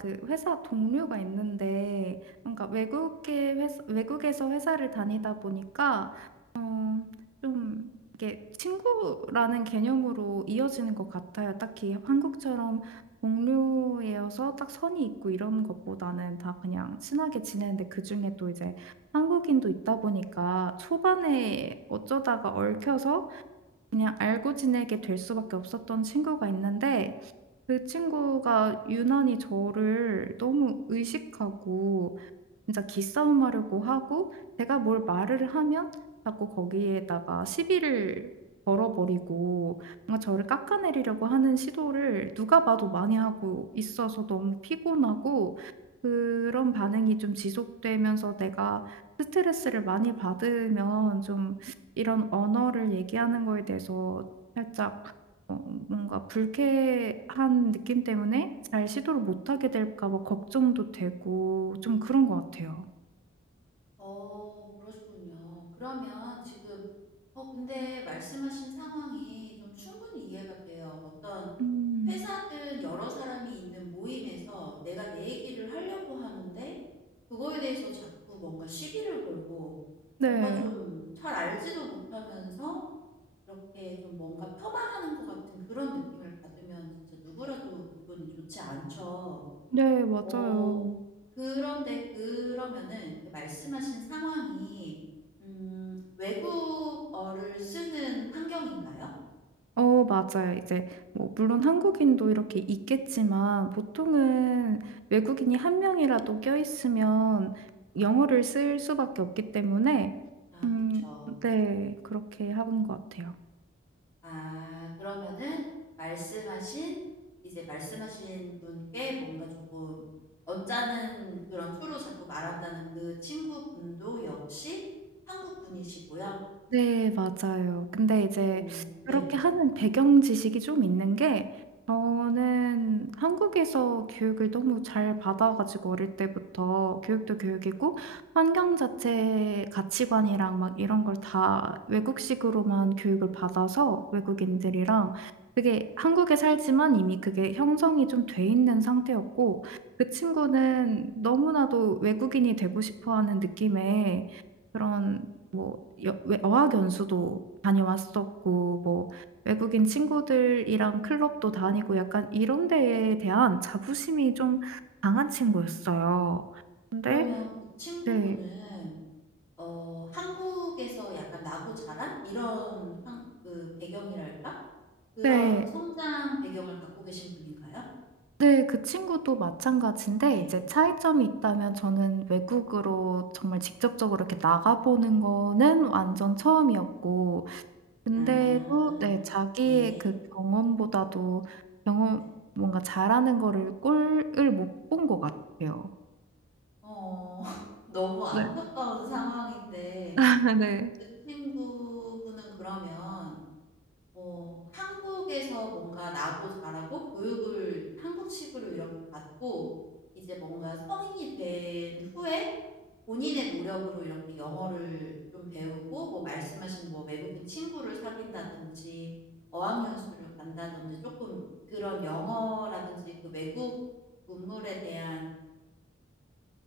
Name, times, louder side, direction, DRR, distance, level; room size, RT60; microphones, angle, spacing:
voice 1, 0.0-2.2 2.4-6.3 6.5-7.1 7.4-7.9 8.2-23.4 23.9-27.1 27.7-32.1 32.7-34.3 34.6-35.9 36.3-38.3 38.7-44.6 44.8-45.7 46.0-49.0 49.3-54.2 54.6-54.9 55.5-62.9 71.6-72.2 80.2-80.7 89.7-91.0 99.8-107.5 107.9-110.1 110.6-113.3 126.7-131.4 131.9-136.3 136.5-145.3 145.6-149.8 150.1-154.4 154.7-155.2 155.5-157.4 157.6-166.4 166.9-167.2 168.1-168.4 175.2-175.6 178.4-187.6 188.1-192.2 192.6-195.3 195.6-195.9 198.3-198.6 200.2-200.9, right 5 dB, 85° right, 13 dB, 0.5 m, -27 dB
voice 2, 64.0-66.8 67.4-71.5 72.1-76.7 77.3-79.7 80.3-82.8 83.5-86.3 86.6-89.4 90.2-90.8 91.4-94.9 95.4-99.1 110.5-110.7 111.0-111.3 114.2-115.6 116.0-117.0 117.4-120.0 120.5-124.8 125.3-126.3 128.5-129.2 167.0-167.5 167.8-168.9 169.6-174.5 175.2-177.8 180.3-180.5 188.1-189.1 189.6-190.0 196.8-197.6 197.9-200.2 201.2-203.4 204.1-208.9 209.1-209.6 210.3-212.5 213.1-219.1 219.5-221.4 221.7-223.7 224.3-225.2, equal, 15° left, -8 dB, 3.5 m, -37 dB
7.9 x 5.5 x 7.1 m, 1.1 s
head